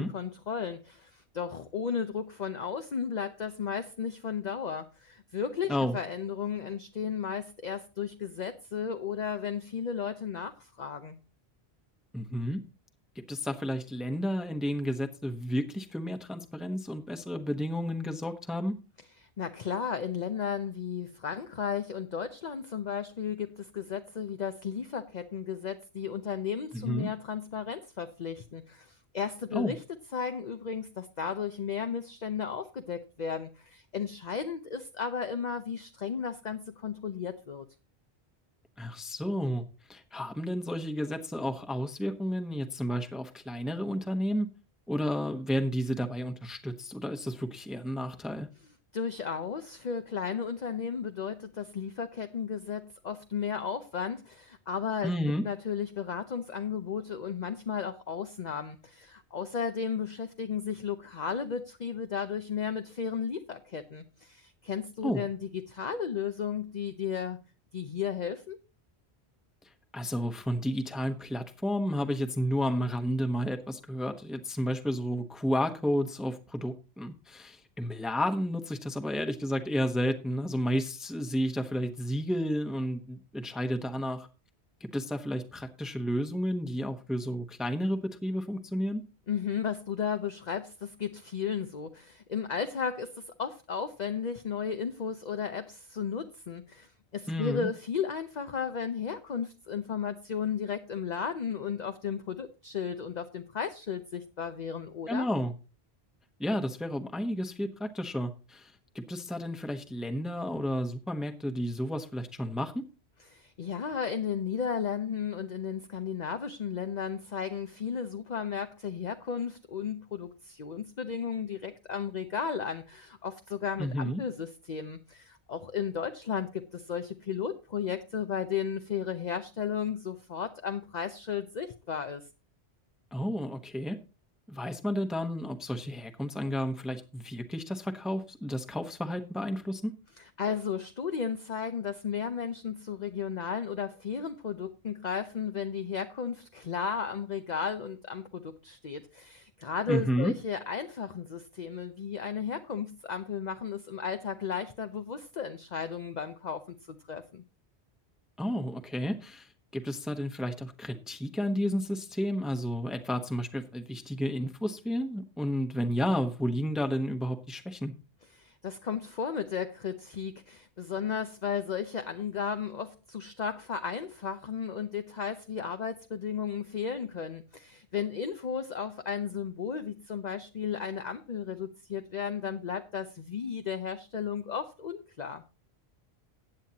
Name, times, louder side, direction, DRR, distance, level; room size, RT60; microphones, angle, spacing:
voice 1, 0.0-11.2 19.4-29.8 30.1-37.6 48.9-55.1 55.4-67.4 67.7-68.6 89.3-105.3 113.3-132.2 140.4-157.4 168.4-185.4, left 7 dB, 45° left, 7 dB, 0.8 m, -34 dB
voice 2, 12.1-12.6 13.1-18.7 26.7-27.1 29.5-29.7 38.8-39.6 39.9-44.5 44.9-48.5 55.0-55.4 65.0-65.2 69.9-84.3 84.8-89.0 97.3-97.7 105.1-105.5 106.4-112.8 123.8-124.2 133.1-134.0 134.5-139.9 149.9-150.3 158.4-167.9, equal, ahead, 5 dB, 1.0 m, -32 dB
15.5 x 9.0 x 2.9 m, 0.31 s
omnidirectional pair, 1.1 m